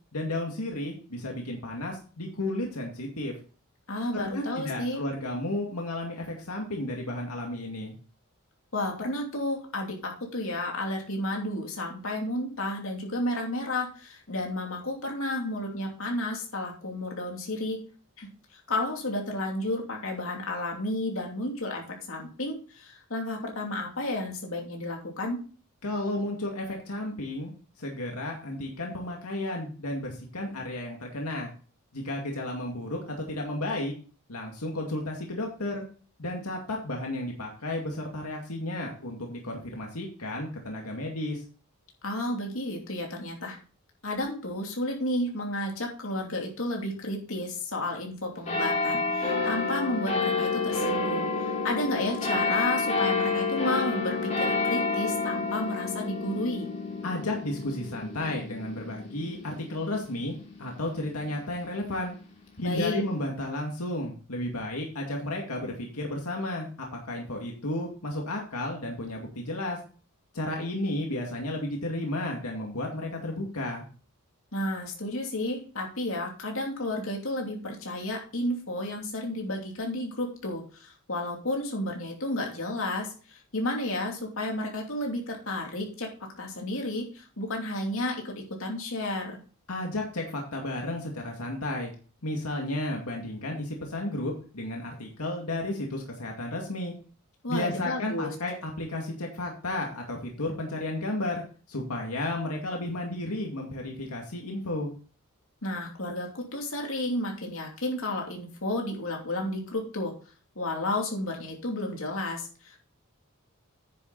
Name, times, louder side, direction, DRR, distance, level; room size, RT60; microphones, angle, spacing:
voice 1, 0.1-3.4 4.1-7.9 25.8-27.5 27.8-31.5 31.9-33.9 34.3-35.8 36.2-41.4 57.0-62.2 62.6-69.8 70.3-73.8 89.7-91.9 92.2-96.9 97.5-101.4 101.7-104.9, left 1 dB, 90° left, 0 dB, 2.3 m, -33 dB
voice 2, 3.9-5.0 8.7-17.8 18.2-25.4 42.0-43.6 44.0-56.7 62.6-63.0 74.5-86.1 86.4-89.4 97.4-98.3 105.6-110.1 110.5-112.8, left 1 dB, 65° left, 0 dB, 2.8 m, -32 dB
sound 1, 48.5-61.3 62.0-62.1, left 3 dB, 30° left, 2.3 m, -29 dB
9.9 x 7.2 x 4.1 m, 0.38 s
head